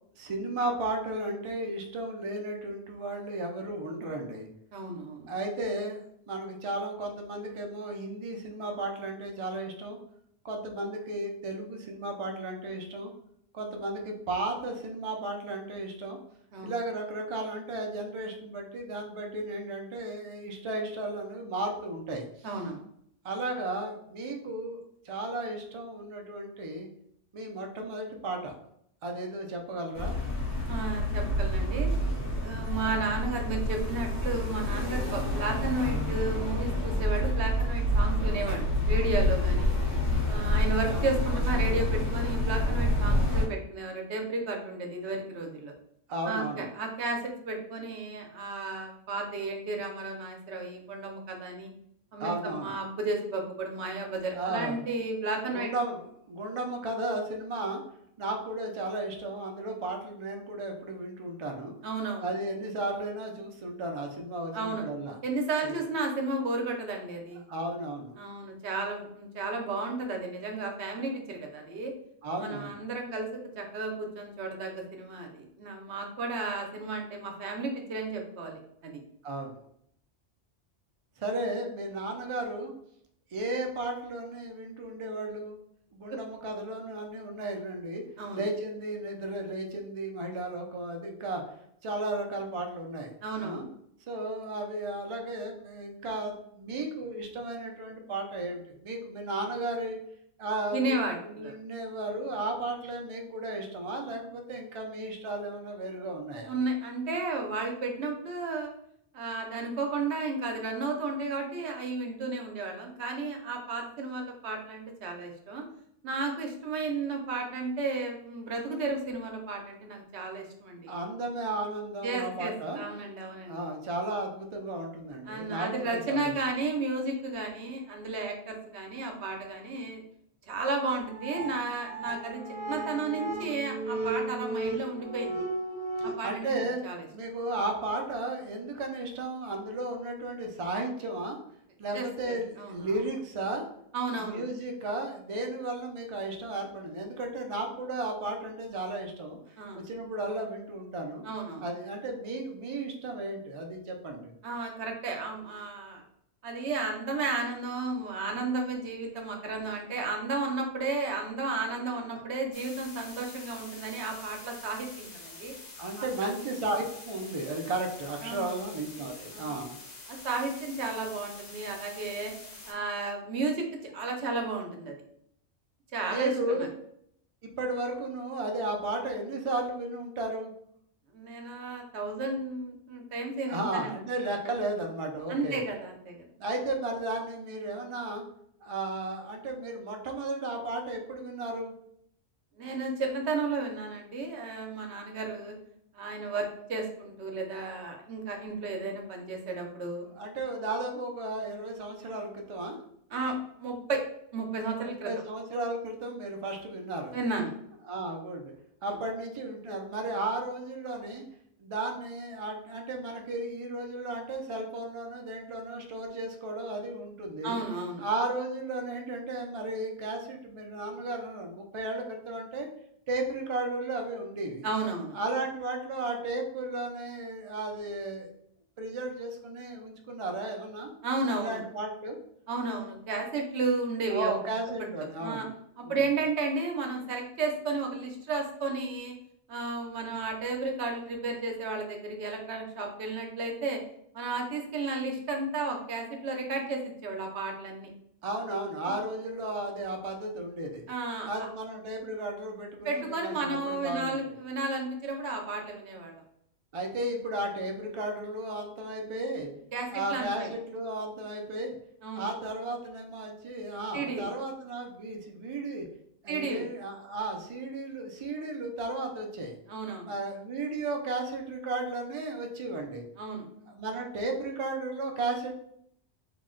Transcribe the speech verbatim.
Cinema పాటలంటే ఇష్టం లేనటువంటి వాళ్ళు ఎవరు ఉండరండి. అవునవును. అయితే మనకు చాలా కొంతమందికేమో హిందీ సినిమా పాటలంటే చాలా ఇష్టం. కొంతమందికి తెలుగు సినిమా పాటలంటే ఇష్టం. కొంతమందికి పాత సినిమా పాటలంటే ఇష్టం. అవును. ఇలాగ రకరకాల అంటే ఆ జనరేషన్ బట్టి దాన్ని బట్టినేంటంటే ఇష్ట ఇష్టాలనేవి మారుతూ ఉంటాయి. అవును. అలాగా మీకు చాలా ఇష్టం ఉన్నటువంటి మీ మొట్టమొదటి పాట అదేదో చెప్పగలరా? ఆ! చెప్పగలనండి. ఆహ్, మా నాన్నగారు మీరు చెప్పినట్టు మా నాన్నగారు బ బ్లాక్ అండ్ వైట్ మూవీస్ చూసేవాడు. బ్లాక్ అండ్ వైట్ సాంగ్స్ వినేవాడు రేడియోలో గాని. ఆహ్, ఆయన వర్క్ చేసుకుంటున్న రేడియో పెట్టుకొని బ్లాక్ అండ్ వైట్ సాంగ్సే పెట్టుకునేవారు. టేప్ రికార్డ్ ఉండేది ఇదివరకు రోజుల్లో. ఆ క్యా అవునవును. ఆ క్యాసెట్స్ పెట్టుకొని ఆహ్, పాతయి 'ఎన్టీ రామారావు', 'నాగేశ్వరరావు', 'ఈ కొండమ్మ కథ' అని, 'మిసమ్మ', అవునవును. 'అప్పు చేసి పప్పుకూడు', 'మాయాబజార్' ఆ! అలాంటి black and white. 'Gundamma Gundamma కథ' సినిమా నాకు కూడా చాలా ఇష్టం. అందులో పాటలు నేను కూడా ఎప్పుడు వింటూ ఉంటాను. అవునవును. అది ఎన్ని సార్లైనా చూస్తుంటాను ఆ సినిమా అవును. వచ్చినప్పుడల్లా. ఎన్ని సార్లు చూసినా ఆ సినిమా బోర్ కొట్టదండి అది. అవునవును. అవును. చాలా చాలా బావుంటదది. నిజంగా ఫ్యామిలీ పిక్చర్ కదా అది. మనం అవునవును. అందరం కలిసి చక్కగా కూర్చొని చూడదగ్గ సినిమా అది. నా మాకు కూడా ఆ సినిమా అంటే మా ఫ్యామిలీ పిక్చర్ అని చెప్పుకోవాలి అది. అవును. సరే మీ నాన్నగారు ఏ పాటలోని వింటూ ఉండేవాళ్ళు? 'గుండమ్మ కథలోను' అన్నీ ఉన్నాయిలెండి. అవును. 'లేచింది నిద్ర లేచింది మహిళాలోకం' అది ఇంకా చాలా రకాల పాటలున్నాయి. ఆ! అవునవును. సో, అవి అలాగే ఇంకా మీకు ఇష్టమైనటువంటి పాట ఏమిటి? మీకు మీ నాన్నగారి ఆహ్, వి వినేవాటిలో. వినేవారు. ఆ పాటలే మీకు కూడా ఇష్టమా? లేకపోతే ఇంకా మీ ఇష్టాలేమన్నా వేరుగా ఉన్నాయా? ఉన్నాయి. అంటే వాళ్ళు పెట్టినప్పుడు ఆహ్, అది అనుకోకుండా ఇంకా అది రన్ అవుతూ ఉంటాయి కాబట్టి అయి వింటూనే ఉండేవాళ్ళం. కానీ ఆ పాత సినిమాల్లో పాటలంటే చాలా ఇష్టం. నాకు ఇష్టమైన పాటంటే హ్మ్, 'బ్రతుకు తెరువు' సినిమాలో పాటంటే నాకు చాలా ఇష్టమండి. 'అందమే ఆనందం' ఆ యెస్. పాట యెస్. అవునండి. ఆ! అవునండి. చాలా అద్భుతంగా ఉంటుందండి. అన్ నాకు అది కూడా రచన చాలా ఇష్టం. గాని, మ్యూజిక్ గాని, అందులో యాక్టర్స్ గాని, ఆ పాట గాని చాలా బావుంటుంది. నా నాకది చిన్నతనం నుంచి ఆ పాట అలా మైండ్‌లో ఉండిపోయింది. ఆ పాటంటే అంటే నాకు చాలా ఇష్టం. మీకు ఆ పాట ఎందుకని ఇష్టం? అందులో ఉన్నటువంటి సాహిత్యమా? యెస్. లేకపోతే యెస్. అవును. అవును. లిరిక్సా? అవునవును. మ్యూజికా? దేనివల్ల మీకు ఆ ఇష్టం ఏర్పడింది? ఎందుకంటే నాకు కూడా ఆ పాటంటే చాలా ఇష్టం. ఆ! వచ్చినప్పుడల్లా వింటూ ఉంటాను. అవునవును. అది అంటే మీకు మీ ఇష్టం ఏంటి? అది చెప్పండి. ఆ! కరెక్టే. ఆహ్, ఆహ్, అది అందమే ఆనందం, ఆనందమే జీవితం మకరందం అంటే అందం ఉన్నప్పుడే అందం, ఆనందం ఉన్నప్పుడే జీవితం సంతోషంగా ఉంటుందని ఆ పాటలో సాహిత్యం కదండీ! అంటే ఆ మంచి సాహిత్యం ఉంది. అది కరెక్ట్. ఆ! అక్షరాలా నిజం అది. ఆ! ఆ! ఆ సాహిత్యం చాలా బావుంటుంది. అలాగే ఆహ్, మ్యూజిక్ చాలా చాలా బావుంటుందది. చాలా మీరు ఇష్టం నాకు. ఇప్పటి వరకును అది ఆ పాట ఎన్ని సార్లు విని ఉంటారు? నేను వెయ్యి టైమ్స్ ఆ! ఇనుంటానండి. అంటే లెక్క లేదనమాట. ఓకే. అంతే కదా! అంతే కదా! అయితే మరి దాన్ని మీరేమన్నా ఆహ్, అంటే మీరు మొట్టమొదట ఆ పాట ఎప్పుడు విన్నారు? నేను చిన్నతనంలో విన్నానండి. ఆహ్, మా నాన్నగారు ఆయన వర్క్ చేసుకుంటూ లేదా ఇంకా ఇంట్లో ఏదైనా పని చేసేటప్పుడు. అంటే దాదాపు ఒక ఇరవై సంవత్సరాల క్రితమా? ఆ! ముప్పై, ముప్పై సంవత్సరాల ముప్పై క్రితం సంవత్సరాల క్రితం మీరు ఫస్ట్ విన్నారు. విన్నాను. ఆ! గుడ్. హ్మ్. అప్పటినుంచి వింటున్నారు. మరి ఆ రోజుల్లోని దాన్ని అట్ అంటే మనకి ఈ రోజుల్లో అంటే సెల్ ఫోన్‌లోనో, దేంట్లోనో స్టోర్ చేసుకోవడం అది ఉంటుంది. అవును. అవును. ఆ రోజుల్లోనేంటంటే మరి క్యాసెట్ మీరు నాన్నగారు అన్నారు ముప్పై ఏళ్ల క్రితం అంటే టేప్ రికార్డర్‌లు అవి ఉండేవి. అవునవును. అలాంటి వాటిలో ఆ టేపుల్లోని అది ప్రిజర్వ్ చేసుకొని ఉంచుకున్నారా ఏమన్నా? అవునవును. ఇలాంటి పాటలు? అవునవును. క్యాసెట్‌లు ఉండేవి ఓహ్! అప్పుడు అప్పట్లో. క్యాసెట్‌లోని ఆ! అవును. హ్మ్. అప్పుడేంటంటే అండి, మనం సెలెక్ట్ చేసుకొని ఒక లిస్ట్ రాసుకొని ఆహ్, మనం ఆ టేప్ రికార్డులు రిపేర్ చేసే వాళ్ళ దగ్గరికి ఎలక్ట్రానిక్ షాప్‌కెళ్ళినట్లయితే, మనం ఆ తీసుకెళ్ళిన లిస్ట్ అంతా ఒక క్యాసెట్‌లో రికార్డ్ చేసి ఇచ్చేవాళ్ళు ఆ పాటలన్నీ. అవునవును. ఆ రోజుల్లో అది ఆ పద్ధతి ఉండేది. ఆ! అది ఆహ్, మనం టేప్ రికార్డర్‌లో పెట్టుకొని పెట్టుకొని మనం వినాల్సినప్పుడు వినాలి కావాలంటే. వినాలనిపించినప్పుడు ఆ పాటలు వినేవాళ్ళం. అయితే ఇప్పుడు ఆ టేప్ రికార్డర్‌లు అంతమైపోయాయి. ఆ క్యాసెట్‌లు అంతమైపోయాయి. క్యాసెట్‌లు అంతమైపోయాయి. ఆ అవును. తర్వాతనేమో వచ్చి ఆ! సీడీలు. తర్వాతన వీసి వీడి ఆహ్, ఏ సీడీలు. ఆ! ఆ! సీడీలు సీడీలు తర్వాతొచ్చాయి. అవునవును. ఆహ్, వీడియో క్యాసెట్ రికార్డులని వచ్చేవండి. అవును. మన టేప్ రికార్డర్‌లో క్యాసెట్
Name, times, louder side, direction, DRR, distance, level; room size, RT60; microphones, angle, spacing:
voice 1, 0.2-4.5 5.3-10.0 10.4-13.1 13.5-16.2 16.6-22.5 23.2-26.9 27.3-28.5 29.0-30.2 46.1-46.7 52.2-52.7 54.3-54.8 55.5-57.8 58.2-61.7 62.2-65.2 65.6-65.8 67.3-68.2 72.2-72.8 79.2-79.6 81.2-82.7 83.3-85.6 85.9-88.0 88.3-91.4 91.8-93.1 93.4-93.7 94.1-100.0 100.4-106.5 120.9-122.8 123.4-126.3 136.2-136.9 137.1-141.4 141.8-143.7 144.2-151.3 151.6-154.3 161.8-162.0 165.8-169.7 176.0-176.7 177.4-180.5 183.5-185.6 186.4-188.2 188.6-191.7 200.1-202.8 204.8-207.2 207.8-208.5 208.8-211.2 211.6-217.6 218.0-222.7 223.1-224.7 225.1-228.3 228.8-230.9 231.3-232.2 234.1-235.5 235.8-236.1 248.2-250.8 251.2-254.2 256.7-259.5 259.9-261.7 262.1-265.9 266.2-269.5 270.0-273.0 273.7-275.5, right 2 dB, 55° right, 2 dB, 0.3 m, -34 dB
voice 2, 4.7-5.3 16.5-16.7 22.4-22.8 30.7-31.9 32.4-39.7 40.2-45.7 46.3-51.7 52.1-55.7 61.8-62.3 64.5-64.8 65.2-67.4 68.2-71.9 72.4-73.3 73.6-79.0 86.1-86.2 88.2-88.4 93.2-93.7 100.7-101.5 106.5-108.7 109.1-115.6 116.0-121.0 122.0-123.6 125.3-130.0 130.5-132.4 132.7-135.4 136.0-137.1 141.9-143.0 143.9-144.4 149.6-149.8 151.2-151.6 154.4-156.0 156.4-165.5 166.0-166.3 168.2-168.5 169.3-169.6 170.1-172.3 172.6-175.0 175.9-176.7 181.1-183.9 185.3-186.3 192.6-195.6 195.9-200.1 203.1-204.0 204.3-205.1 207.1-207.5 217.4-218.0 224.6-225.2 231.0-231.6 232.5-234.3 235.2-235.5 235.8-239.2 239.5-243.8 244.1-247.9 250.9-251.5 252.8-256.2 259.7-260.5 262.0-262.3 263.9-264.3 266.3-266.7 269.7-270.1 273.2-273.5, right 3 dB, 75° right, 2 dB, 0.9 m, -33 dB
sound 1, 30.0-43.5, left 1 dB, 85° left, 1.3 m, -28 dB
sound 2, 130.8-136.1, right 2 dB, 20° right, 1.1 m, -35 dB
sound 3, 162.5-172.7, left 3 dB, 45° left, 0.7 m, -47 dB
2.8 x 2.1 x 3.6 m, 0.70 s
omnidirectional pair, 1.2 m